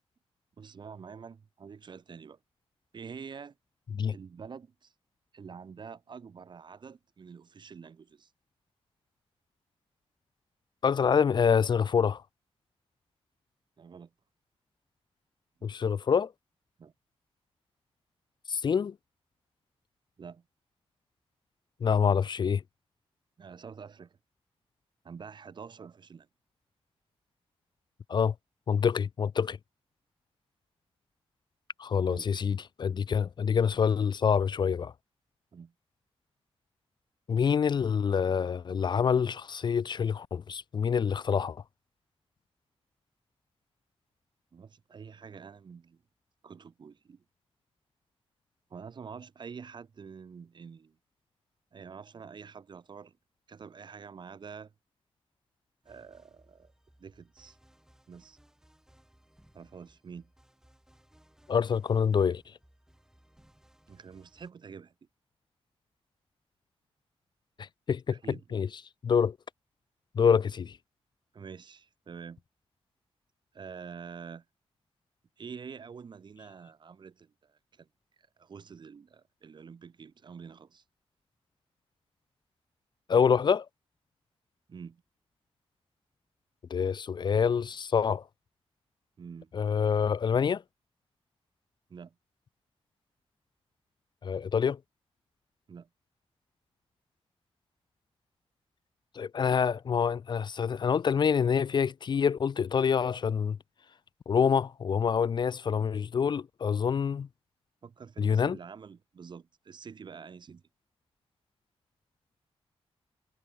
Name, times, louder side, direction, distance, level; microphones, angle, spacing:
voice 1, 0.6-2.4 2.9-3.6 4.1-4.9 5.3-8.3 13.8-14.1 16.8-16.9 20.2-20.4 23.4-24.2 25.0-26.3 32.1-32.3 35.5-35.7 44.5-46.0 46.4-47.2 48.7-51.0 51.7-53.2 53.5-54.7 55.9-56.7 57.0-57.6 58.1-58.4 59.5-60.3 63.9-64.9 68.1-68.6 71.3-72.4 73.5-74.4 75.4-77.9 78.2-80.8 84.7-85.0 89.2-89.5 91.9-92.1 95.7-95.9 107.8-110.6, right 6 dB, 45° right, 0.8 m, -47 dB
voice 2, 10.8-12.2 15.6-16.3 18.5-18.9 21.8-22.6 28.1-28.3 28.7-29.6 31.8-34.9 37.3-41.6 61.5-62.4 67.6-68.2 68.5-68.7 69.0-69.4 70.2-70.7 83.1-83.7 86.7-88.2 89.5-90.6 94.2-94.8 99.2-103.6 104.3-107.3 108.2-108.6, left 6 dB, 45° left, 0.4 m, -26 dB
sound 1, 55.8-64.5, right 1 dB, 5° right, 6.5 m, -63 dB
wide cardioid pair, 130°, 11 cm